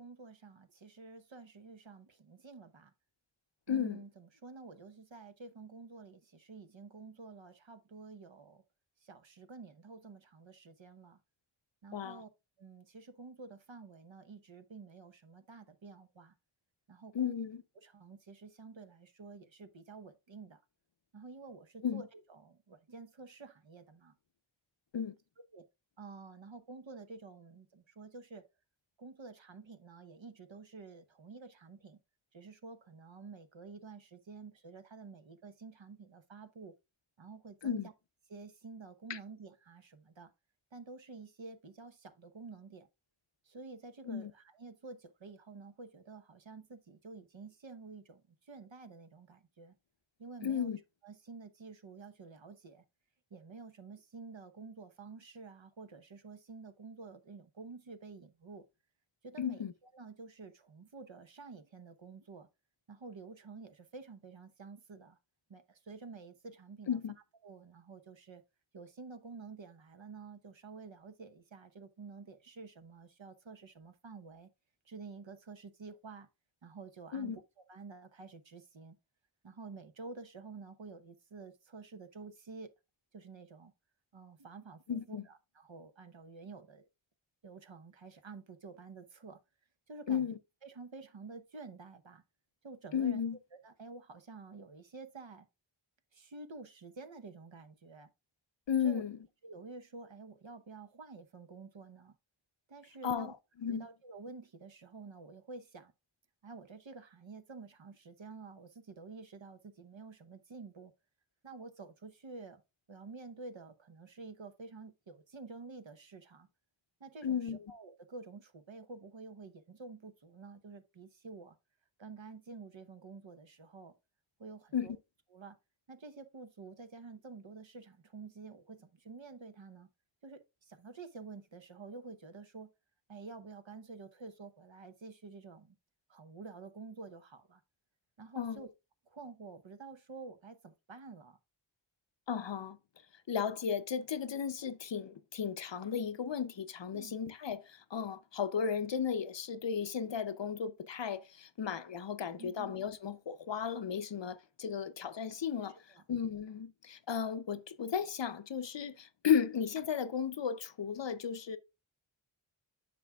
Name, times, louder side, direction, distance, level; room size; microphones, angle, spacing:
voice 1, 0.0-2.9 3.7-8.6 9.0-11.2 11.8-12.3 12.6-16.4 16.9-17.3 17.8-20.6 21.1-24.1 25.5-25.6 26.0-28.5 29.0-32.0 32.3-36.7 37.2-37.9 38.3-40.3 40.7-42.9 43.4-49.8 50.2-50.7 51.0-52.8 53.3-58.6 59.2-62.5 62.9-65.2 65.5-67.0 67.4-68.4 68.7-74.5 74.9-76.3 76.6-77.4 77.7-79.0 79.4-82.7 83.1-83.7 84.1-86.8 87.4-89.4 89.9-90.3 90.6-92.2 92.6-93.2 93.6-95.5 96.1-98.1 98.8-99.0 99.4-102.1 102.7-103.3 103.6-105.9 106.4-110.9 111.4-112.6 112.9-116.5 117.0-121.6 122.0-123.9 124.4-124.9 125.3-125.6 125.9-129.9 130.2-132.7 133.1-135.7 136.1-137.6 138.2-138.7 139.1-141.4 146.9-147.1 152.4-152.8 155.9-156.0, right 4 dB, 70° right, 1.0 m, -50 dB
voice 2, 3.7-4.0 11.9-12.2 17.1-17.6 21.8-22.0 24.9-25.1 37.6-37.9 39.1-39.2 44.1-44.3 50.4-50.8 59.4-59.7 66.9-67.1 77.1-77.4 84.9-85.2 90.1-90.4 92.9-93.4 98.7-99.2 103.0-103.3 103.6-103.9 117.2-117.6 124.7-124.9 138.4-138.6 142.3-142.8 143.3-155.8 156.1-161.6, left 7 dB, 65° left, 0.7 m, -34 dB
9.3 x 6.1 x 2.3 m
wide cardioid pair, 60°, 48 cm